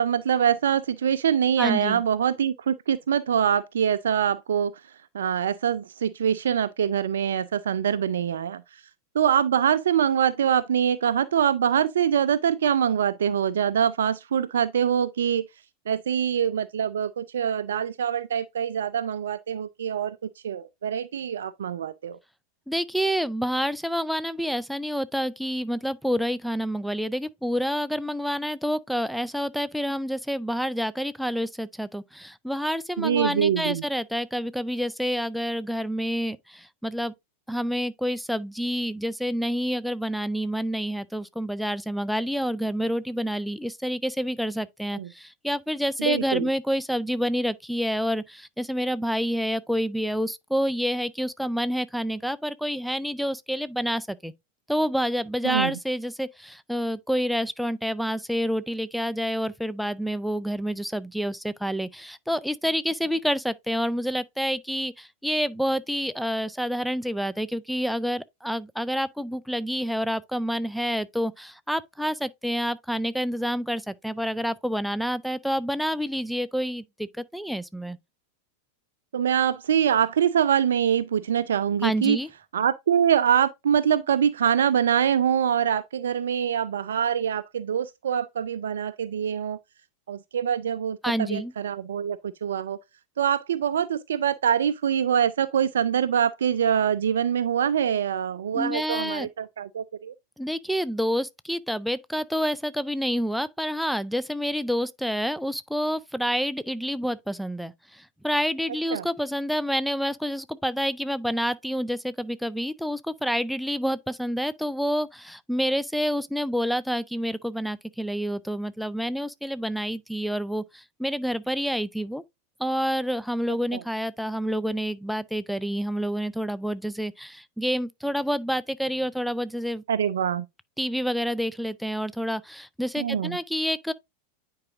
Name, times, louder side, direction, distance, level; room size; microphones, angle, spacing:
voice 1, 0.0-8.8 9.1-15.4 15.9-20.2 20.4-22.2 33.0-33.8 44.9-45.1 46.0-46.5 55.4-55.7 79.1-82.2 82.5-89.6 90.1-92.8 93.2-100.1 108.9-109.1 123.7-123.8 129.9-130.5 133.0-133.4, right 8 dB, 65° right, 0.4 m, -24 dB
voice 2, 1.6-2.0 22.7-37.1 37.5-54.3 54.7-78.0 81.8-82.3 91.0-91.5 98.5-99.3 100.4-122.2 122.6-129.8 130.8-133.9, equal, ahead, 0.4 m, -28 dB
9.5 x 4.7 x 2.5 m
figure-of-eight pair, 90°, 0 cm